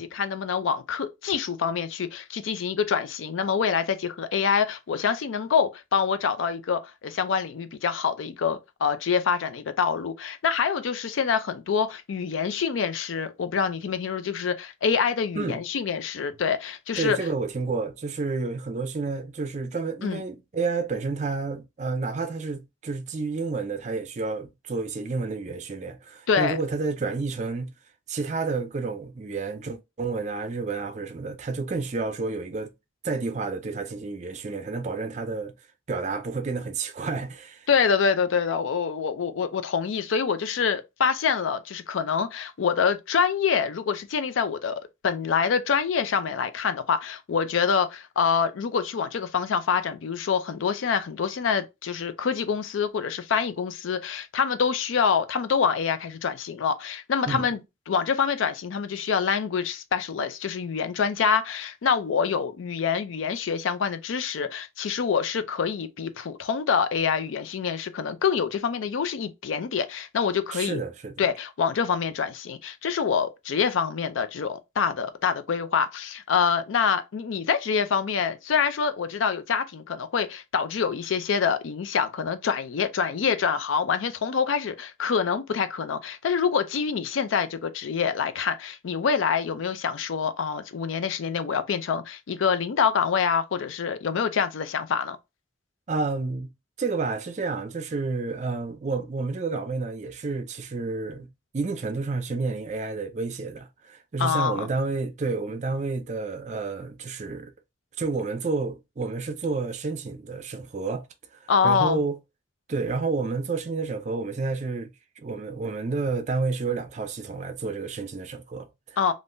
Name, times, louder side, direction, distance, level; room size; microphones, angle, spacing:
voice 1, 0.0-17.2 20.0-20.2 26.3-26.6 37.7-57.6 57.9-70.8 71.2-95.2 104.2-104.7 111.5-112.0 119.0-119.1, left 6 dB, 90° left, 0.4 m, -26 dB
voice 2, 17.0-27.7 28.1-32.7 33.0-35.5 35.9-37.7 57.3-57.5 70.5-71.1 95.9-96.5 96.8-101.3 101.5-107.5 108.0-111.0 111.6-112.2 112.7-114.9 115.2-119.1, right 3 dB, 35° right, 0.4 m, -30 dB
3.5 x 2.5 x 2.5 m
head